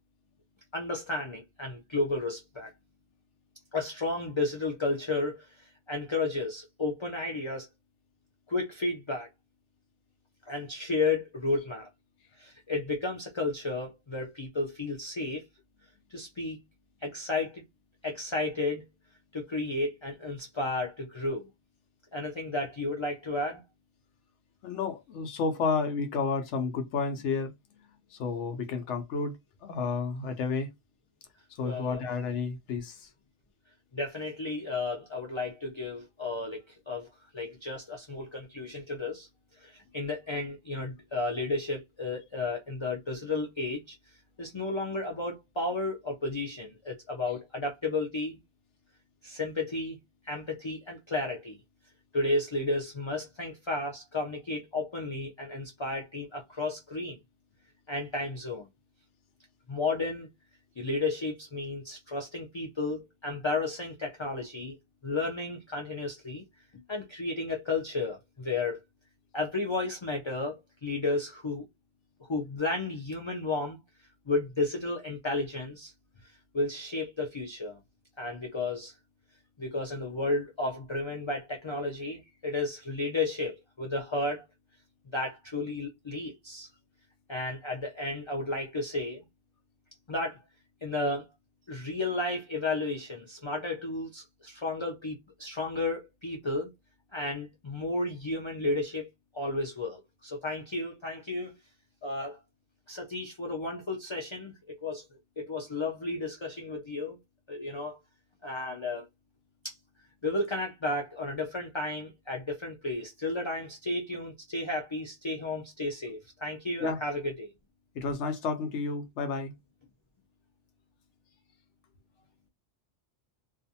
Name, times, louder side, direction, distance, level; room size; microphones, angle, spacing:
voice 1, 0.7-2.7 3.7-7.7 8.5-9.3 10.5-11.9 12.4-15.4 16.1-16.6 17.0-17.6 18.0-18.9 19.3-21.5 22.1-23.6 31.6-32.0 33.9-36.6 36.9-37.1 37.3-39.3 39.6-44.0 44.4-48.4 49.2-50.0 50.2-51.6 52.1-57.2 57.9-58.7 59.7-60.3 60.8-64.8 65.0-66.4 66.9-68.8 69.3-71.6 72.3-73.8 74.3-75.9 76.5-77.8 78.2-78.9 79.6-84.4 85.1-86.7 87.3-89.2 90.1-90.4 90.8-91.3 91.7-96.7 97.1-99.1 99.3-101.6 102.0-102.4 102.9-105.1 105.4-107.2 107.5-108.0 108.4-109.1 109.6-109.7 110.2-117.5, left 2 dB, 40° left, 0.4 m, -33 dB
voice 2, 24.6-27.5 28.1-29.3 29.6-30.7 31.6-33.0 116.8-117.0 118.0-119.5, left 4 dB, 85° left, 1.0 m, -31 dB
2.4 x 2.4 x 2.6 m
omnidirectional pair, 1.2 m